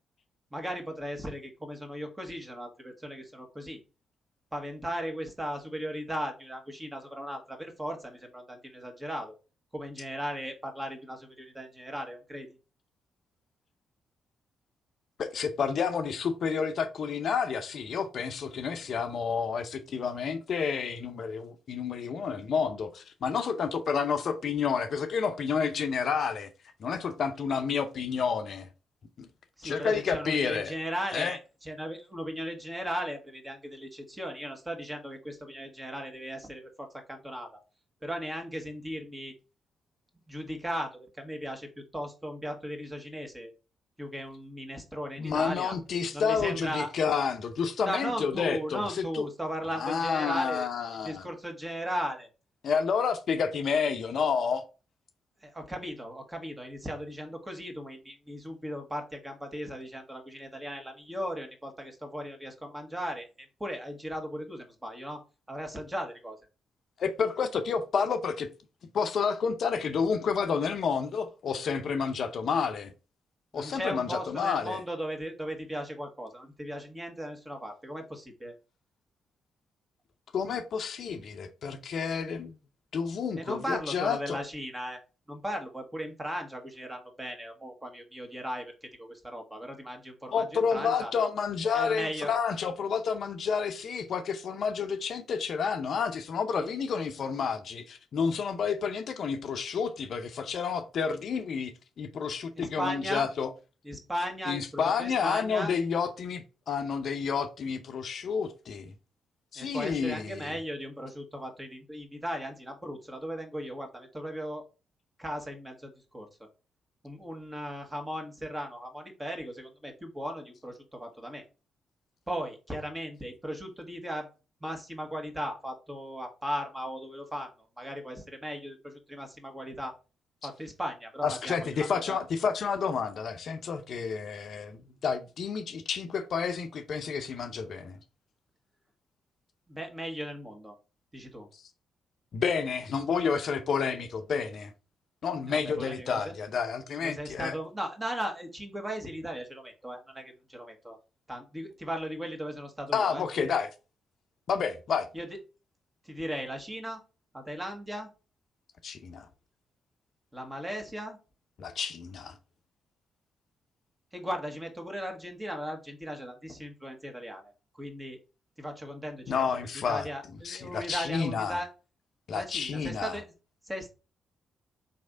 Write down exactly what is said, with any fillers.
Magari potrà essere che come sono io così, ci sono altre persone che sono così. Paventare questa superiorità di una cucina sopra un'altra per forza mi sembra un tantino esagerato. Come in generale parlare di una superiorità in generale, non credi? Beh, se parliamo di superiorità culinaria, sì, io penso che noi siamo effettivamente i numeri, u- i numeri uno nel mondo, ma non soltanto per la nostra opinione, questa qui è un'opinione generale, non è soltanto una mia opinione. Sì, però Cerca di se c'è un'opinione capire, eh? generale, c'è una- un'opinione generale prevede anche delle eccezioni. Io non sto dicendo che questa opinione generale deve essere per forza accantonata, però neanche sentirmi giudicato, perché a me piace piuttosto un piatto di riso cinese più che un minestrone in Ma Italia, non ti non mi stavo sembra... giudicando, No, giustamente ho non tu, detto, ma non se tu, tu... sto parlando in generale, Ah, discorso generale. e allora spiegati meglio, no? Eh, ho capito, ho capito, ho iniziato dicendo così, tu mi, mi- mi subito parti a gamba tesa dicendo la cucina italiana è la migliore, ogni volta che sto fuori non riesco a mangiare, eppure hai girato pure tu se non sbaglio, no? Avrai assaggiate le cose. E per questo che io parlo perché ti posso raccontare che dovunque vado nel mondo ho sempre mangiato male. Ho Non c'è sempre un mangiato posto nel male. mondo dove ti, dove ti piace qualcosa, non ti piace niente da nessuna parte, com'è possibile? Com'è possibile? Perché E dovunque non ho parlo solo della viaggiato. Cina, eh. Non parlo, poi pure in Francia cucineranno bene. Mo qua mi, mi odierai perché dico questa roba, però ti mangi un Ho formaggio in Francia, provato a è mangiare in meglio. Francia, ho provato a mangiare, sì, qualche formaggio decente ce l'hanno, anzi sono bravini con i formaggi, non sono bravi per niente con i prosciutti, perché facevano terribili i In prosciutti che ho Spagna, mangiato. in Spagna, In il prodotto in Spagna hanno Spagna, degli ottimi, hanno degli ottimi prosciutti. e può essere anche Sì, meglio di un prosciutto fatto in, in Italia, anzi in Abruzzo, da dove vengo io, guarda, metto proprio casa in mezzo al discorso. Un, un eh, jamon serrano, jamon iberico, secondo me è più buono di un prosciutto fatto da me. Poi, chiaramente, il prosciutto di eh, massima qualità fatto a Parma o dove lo fanno, magari può essere meglio del prosciutto di massima qualità fatto in Spagna, però parliamo Aspetti, di ti una faccio, cosa. ti faccio una domanda, dai, senza che... Dai, dimmi i cinque paesi in cui pensi che si mangia bene. Beh, meglio nel mondo, dici tu. Bene, non voglio essere polemico, bene. Non Vabbè, meglio polemico, se, dell'Italia, dai, se sei altrimenti, eh. stato... No, no, no, eh, cinque paesi l'Italia ce lo metto, eh. Non è che non ce lo metto. Tan- di- ti parlo di quelli dove sono stato io, Ah, eh. ok, dai. Va bene, vai. Io ti, ti direi la Cina, la Thailandia, La Cina, la Malesia la Cina. e guarda, ci metto pure l'Argentina, ma l'Argentina c'ha tantissime influenze italiane, quindi ti faccio contento e ci metto No, l'Italia, infatti, sì, la un'Italia, Cina, un'Italia, la la Cina. Sei stato, Cina. sei,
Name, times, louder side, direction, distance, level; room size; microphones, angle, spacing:
voice 1, 0.5-3.8 4.5-9.3 9.7-12.5 29.6-37.5 38.0-39.3 40.3-43.5 44.0-45.7 46.1-46.9 47.8-50.7 51.0-52.3 55.4-63.3 63.6-65.2 65.5-66.4 73.5-78.5 83.4-85.0 85.3-91.1 91.7-92.3 96.6-96.7 102.6-103.3 103.8-105.7 109.6-114.6 115.2-116.3 117.0-121.4 122.3-124.3 124.6-127.5 127.8-129.9 130.4-132.2 139.7-140.7 141.1-141.5 145.5-146.3 147.0-151.0 151.3-153.2 155.1-155.3 156.0-157.0 157.3-158.1 160.3-161.2 164.1-167.4 167.8-168.2 168.6-169.4 169.9-171.7 172.3-173.2 173.6-173.9, equal, 20° right, 1.6 m, -37 dB
voice 2, 15.2-26.5 26.8-28.7 29.2-29.3 29.6-30.7 31.1-31.4 45.2-49.3 49.7-51.3 52.6-54.6 67.0-68.5 68.9-72.9 73.5-74.8 80.3-82.6 82.9-84.4 90.3-103.5 104.5-108.9 109.5-110.5 131.2-138.0 142.3-144.7 145.2-147.6 152.9-153.7 154.5-155.1 158.8-159.3 161.6-162.4 169.3-170.1 170.4-171.6 172.3-173.1, left 6 dB, 65° left, 0.5 m, -30 dB
4.2 x 3.2 x 3.7 m
hypercardioid pair, 50°, 0 cm